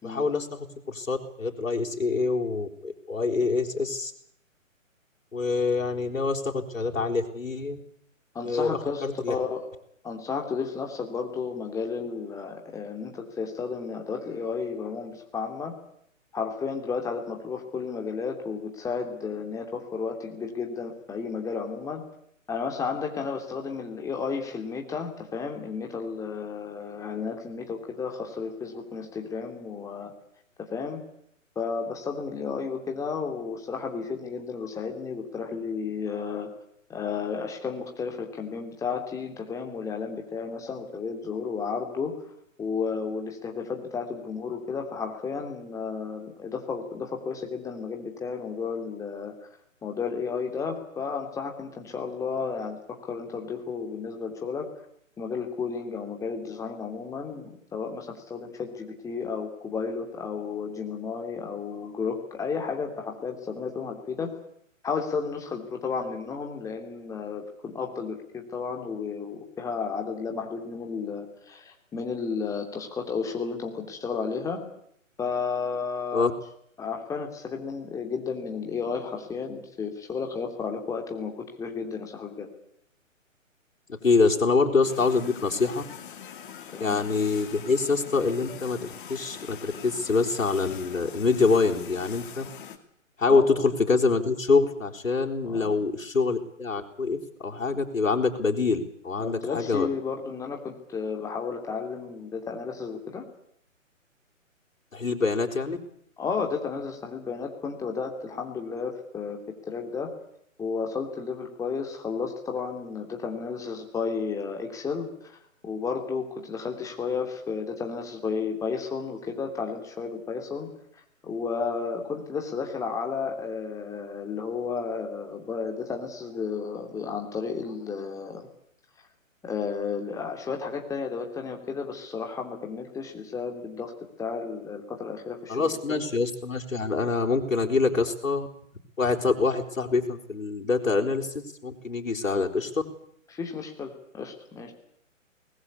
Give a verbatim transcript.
بحاول ناس تاخد فيه كورسات حاجات الاي اس اي اي واي اي اس اس، ويعني ناوي تاخد شهادات عالية فيه. آه، أنصحك يا واخد كارت اللاب. اسطى، أنصحك تضيف لنفسك برضو مجال ال- إن أنت تستخدم من أدوات ال إيه آي عموما بصفة عامة. حرفيا دلوقتي عادت مطلوبة في كل المجالات، وبتساعد إن هي توفر وقت كبير جدا في أي مجال عموما. أنا مثلا عندك أنا بستخدم ال إيه آي في الميتا، أنت فاهم الميتا، ال- إعلانات الميتا وكده خاصة بالفيسبوك وانستجرام و أنت فاهم. فبستخدم ال إيه آي وكده، والصراحة بيفيدني جدا وبيساعدني وبيقترح لي آه، آه، أشكال مختلفة للكامبين بتاعتي، أنت فاهم، والإعلان بتاعي مثلا وطريقة ظهوره وعرضه و- والاستهدافات بتاعة الجمهور وكده. فحرفيا آه، إضافة إضافة كويسة جدا للمجال بتاعي، موضوع ال موضوع ال إيه آي ده. فأنصحك أنت إن شاء الله يعني تفكر أنت تضيفه بالنسبة لشغلك في مجال الكودينج أو مجال الديزاين عموما، سواء مثلا تستخدم شات جي بي تي أو كوبايلوت أو جيميناي أو جروك، أي حاجة أنت حرفيا تستخدمها فيهم هتفيدك. حاول تستخدم النسخة البرو طبعا منهم، لأن آه، بتكون أفضل بكتير طبعا، و- وفيها عدد لا محدود من ال من التاسكات أو الشغل اللي أنت ممكن تشتغل عليها. ف اه عارفين هتستفيد من جدا من ال إيه آي حرفيا في في شغلك، هيوفر عليك وقت ومجهود كبير جدا يا صاحبي بجد. اكيد يا اسطى، انا برضه يا اسطى عاوز اديك نصيحة. يعني بحيث يا اسطى ان انت ما تركزش ما تركزش بس على ال- الميديا باينج. يعني انت حاول اه تدخل في كذا مجال شغل، عشان اه لو الشغل بتاعك وقف او حاجة يبقى عندك بديل او ما عندك قلتلكش حاجة. برضو إن أنا كنت بحاول أتعلم داتا أناليسيس وكده. تحليل البيانات يعني. اه داتا اناليسيس تحليل بيانات، كنت بدأت الحمد لله في في التراك ده، ووصلت الليفل كويس. خلصت طبعا داتا اناليسيس باي اكسل، وبرضو كنت دخلت شوية في داتا اناليسيس باي بايثون وكده، اتعلمت شوية بالبايثون. وكنت لسه داخل على آه، اللي هو داتا اناليسيس عن طريق آه، شوية حاجات تانية أدوات تانية وكده، بس الصراحة ما كملتش بسبب الضغط بتاع الفترة الأخيرة في الشغل خلاص وكده. ماشي يا اسطى، ماشي. يعني انا ممكن اجي لك يا اسطى، واحد صاحب واحد صاحبي يفهم في الداتا اناليسيس، ممكن يجي يساعدك. قشطة. مفيش مشكلة، قشطة ماشي.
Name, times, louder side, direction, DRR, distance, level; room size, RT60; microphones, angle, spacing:
voice 1, 0.0-4.1 5.3-7.8 8.4-9.4 76.1-76.3 83.9-85.8 86.8-92.5 93.2-99.9 104.9-105.8 135.5-138.5 139.0-142.8, left 4 dB, 75° left, 0 dB, 4.3 m, -25 dB
voice 2, 8.3-9.6 10.0-15.7 16.3-22.0 22.5-30.1 30.6-31.0 31.6-36.5 36.9-42.2 42.6-49.3 49.8-54.7 55.2-64.3 64.8-74.6 75.2-76.3 76.8-82.5 86.7-87.0 93.3-93.5 95.4-95.8 99.2-103.3 106.2-109.4 109.7-110.1 110.6-115.1 115.6-120.7 121.2-128.5 129.4-133.9 134.2-136.0 143.3-144.7, left 5 dB, 10° left, 3 dB, 2.8 m, -33 dB
sound 1, 84.8-92.8, left 8 dB, 40° left, 2.4 m, -43 dB
23.0 x 20.0 x 8.4 m, 0.69 s
figure-of-eight pair, 140°, 40 cm